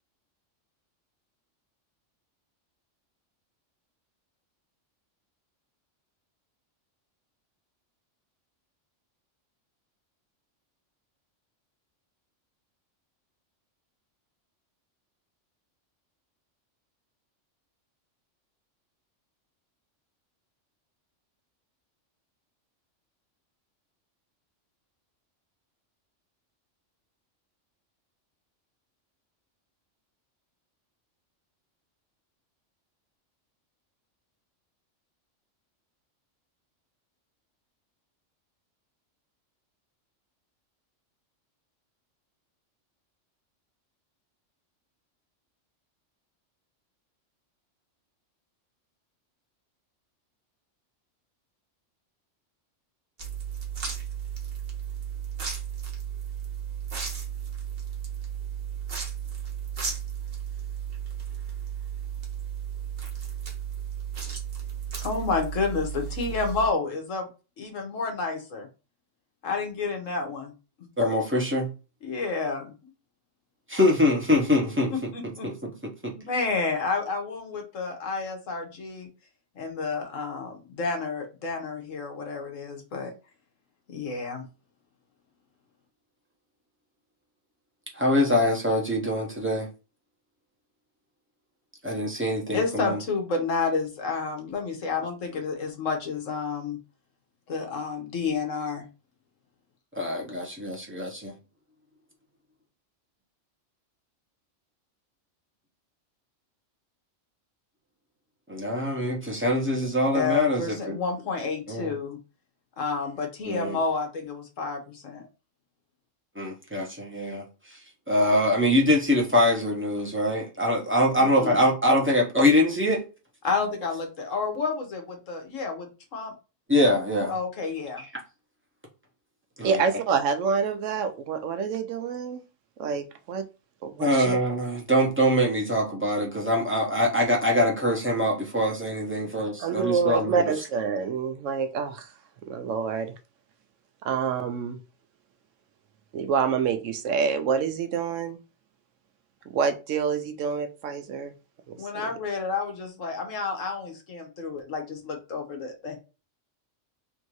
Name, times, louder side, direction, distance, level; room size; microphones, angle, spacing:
sound 1, 53.2-66.7, right 8 dB, 50° right, 1.3 m, -34 dB
voice 1, 65.0-67.3 67.6-68.7 69.4-70.5 72.0-72.7 75.1-75.5 76.3-79.1 79.6-83.1 83.9-84.4 92.5-96.8 97.5-98.8 110.1-112.2 112.8-115.2 121.2-121.6 123.4-126.3 127.3-128.0 151.8-156.0, left 4 dB, 85° left, 1.5 m, -30 dB
voice 2, 71.0-71.7 73.7-75.1 75.4-75.7 76.0-76.1 88.0-89.7 91.8-93.0 100.0-101.3 108.5-111.0 111.7-111.9 113.5-113.8 116.4-117.4 118.1-123.0 126.7-127.3 129.6-129.8 134.0-140.4, left 1 dB, 10° right, 1.0 m, -24 dB
voice 3, 129.6-132.4 132.8-133.5 133.8-134.4 139.6-142.1 142.5-143.1 144.0-144.8 146.1-148.4 149.5-151.3 151.7-151.8, right 6 dB, 85° right, 1.0 m, -27 dB
3.5 x 2.7 x 4.6 m
omnidirectional pair, 1.3 m